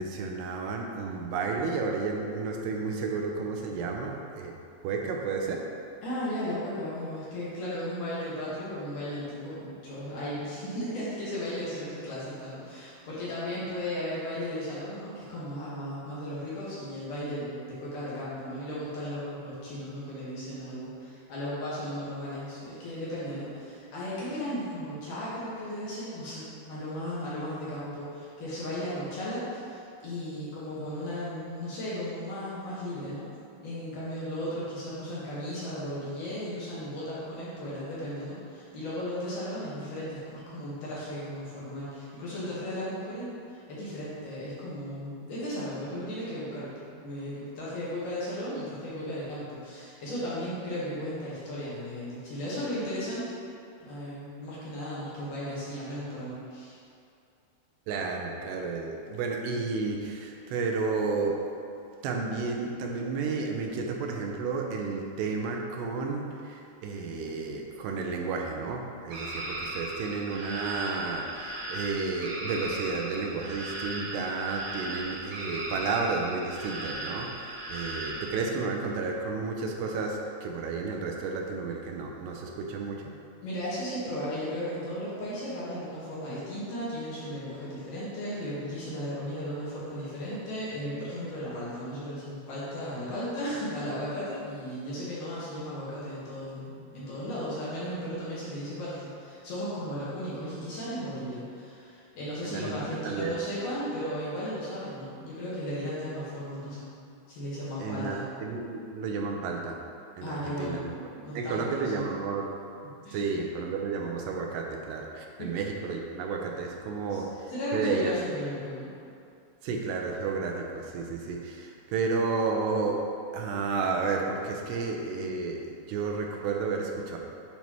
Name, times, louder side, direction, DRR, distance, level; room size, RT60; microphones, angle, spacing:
voice 1, 0.0-4.6 4.8-5.7 57.9-61.4 62.0-83.1 102.5-103.4 107.8-109.8 110.1-110.9 111.4-112.4 113.1-118.1 119.6-123.1 123.3-127.2, right 4 dB, 85° right, 1 dB, 2.8 m, -32 dB
voice 2, 6.0-33.3 33.6-53.4 53.8-56.8 83.4-106.9 107.3-108.2 110.2-110.8 111.2-112.1 113.0-113.2 115.4-115.5 117.1-117.2 117.5-118.9, equal, 60° left, -10 dB, 2.8 m, -35 dB
sound 1, 69.1-78.4, right 1 dB, 60° right, 2.4 m, -37 dB
8.5 x 5.4 x 3.1 m, 2.5 s
omnidirectional pair, 4.7 m